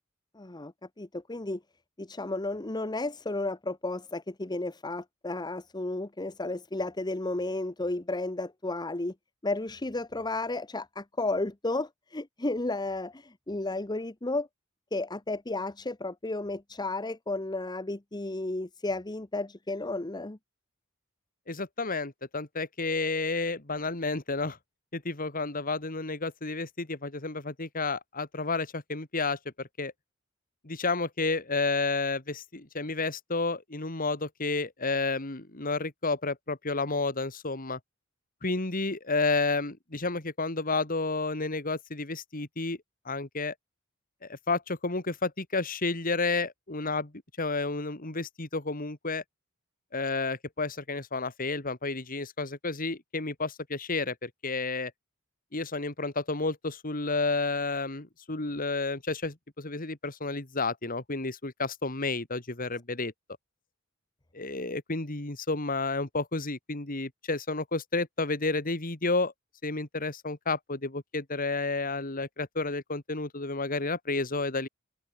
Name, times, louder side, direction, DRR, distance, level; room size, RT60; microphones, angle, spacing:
voice 1, 0.3-1.6 2.0-9.1 9.4-14.5 14.9-20.4, left 2 dB, 20° left, 1.0 m, -33 dB
voice 2, 21.5-24.6 24.9-29.9 30.6-37.8 38.4-42.8 43.0-43.5 44.2-47.1 47.4-49.2 49.9-54.9 55.5-63.1 64.3-69.3 69.6-74.7, left 3 dB, 45° left, 2.5 m, -31 dB
open air
head